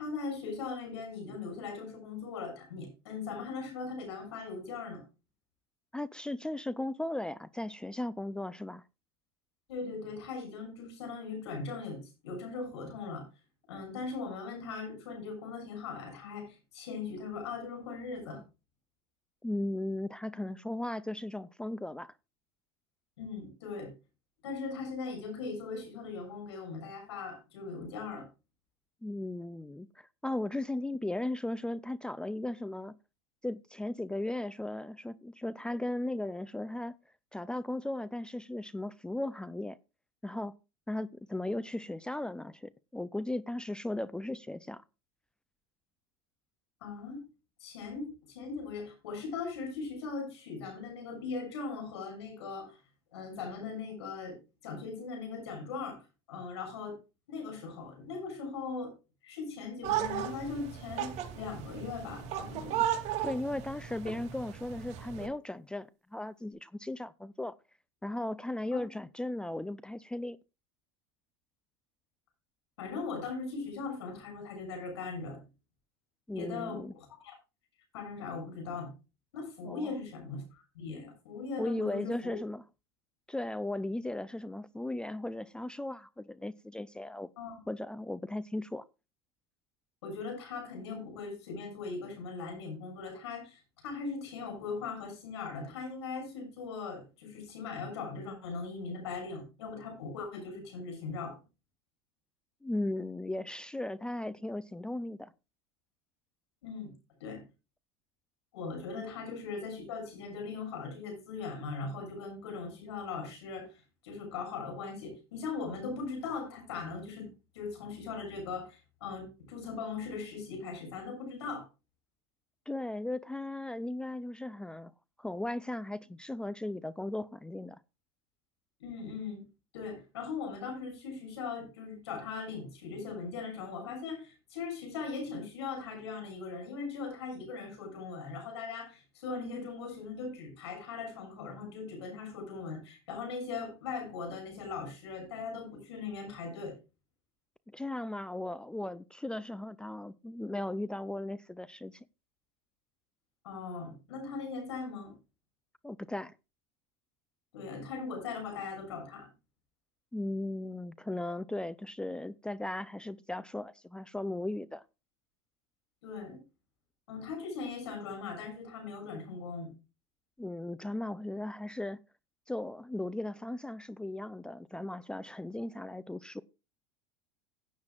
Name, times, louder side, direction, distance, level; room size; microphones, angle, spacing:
voice 1, 0.0-5.0 9.7-13.3 13.7-18.4 23.2-23.9 24.4-28.3 46.8-47.2 47.6-52.8 53.1-54.4 54.6-57.0 57.3-58.9 59.2-62.9 68.7-68.8 72.8-75.4 76.3-77.3 77.9-78.9 79.3-82.4 87.4-87.6 90.0-101.4 106.6-106.9 107.2-107.4 108.5-121.7 128.8-129.4 129.7-146.8 153.4-155.2 157.5-159.3 166.0-166.4 167.1-169.7, left 4 dB, 85° left, 6.9 m, -39 dB
voice 2, 5.9-8.8 19.4-22.1 29.0-33.0 33.4-36.9 37.3-39.8 40.2-40.5 40.9-44.8 62.8-62.9 63.2-67.5 68.0-70.4 76.3-76.9 79.6-79.9 81.6-82.6 83.3-87.3 87.7-88.8 102.6-105.3 122.7-124.9 125.2-127.8 147.7-152.0 155.8-156.3 160.1-164.8 170.4-172.0 172.5-176.4, left 1 dB, 5° left, 0.5 m, -37 dB
sound 1, 59.8-65.3, right 11 dB, 55° right, 2.6 m, -35 dB
16.5 x 9.4 x 2.4 m
hypercardioid pair, 90°, 14 cm